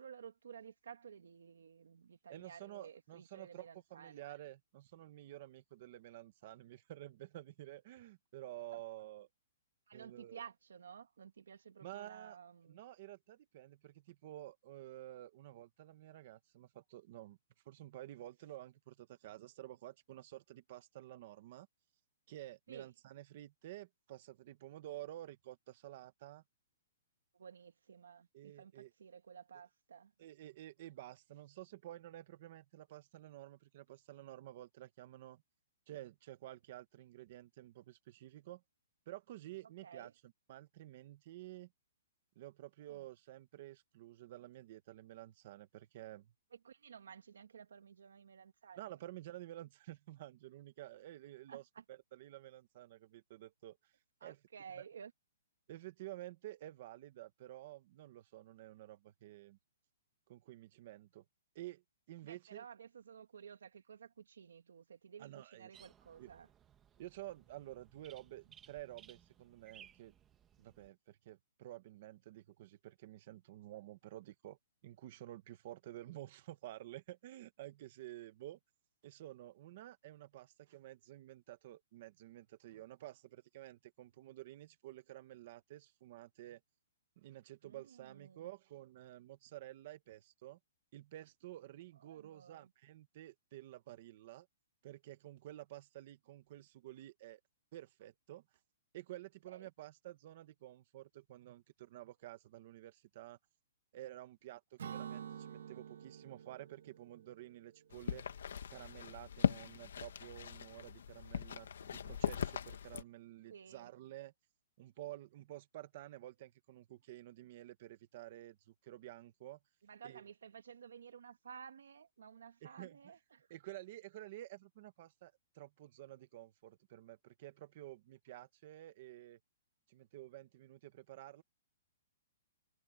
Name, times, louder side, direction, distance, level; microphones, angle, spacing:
voice 1, 0.0-4.2 9.9-12.8 22.7-22.9 27.3-30.1 39.8-40.1 42.9-43.1 46.6-49.0 51.5-51.8 54.2-55.1 62.2-66.5 87.6-88.5 92.0-92.7 99.5-99.7 113.5-113.9 119.8-123.5, right 7 dB, 80° right, 1.9 m, -54 dB
voice 2, 2.3-9.3 9.9-10.4 11.8-12.4 12.6-17.4 17.6-21.7 22.3-26.4 28.3-28.9 30.2-35.4 35.9-38.6 39.1-41.7 42.3-46.3 48.8-51.6 51.9-53.9 54.2-54.4 54.7-54.8 55.7-59.6 60.3-61.2 61.5-62.6 65.2-65.7 66.2-66.3 67.0-70.1 70.6-78.6 79.0-86.6 87.2-90.6 90.9-94.5 94.8-97.4 97.7-98.4 98.9-103.4 103.9-108.3 108.7-114.3 114.8-119.6 120.0-120.2 122.6-123.0 123.5-129.4 129.9-131.4, right 15 dB, 30° right, 1.4 m, -51 dB
mocking bird, 65.7-70.9, right 9 dB, 10° right, 1.4 m, -62 dB
Acoustic guitar / Strum, 104.8-108.4, right 8 dB, 55° right, 1.8 m, -49 dB
sound 1, 107.9-113.0, left 8 dB, 65° left, 1.7 m, -39 dB
hypercardioid pair, 180°, 0 cm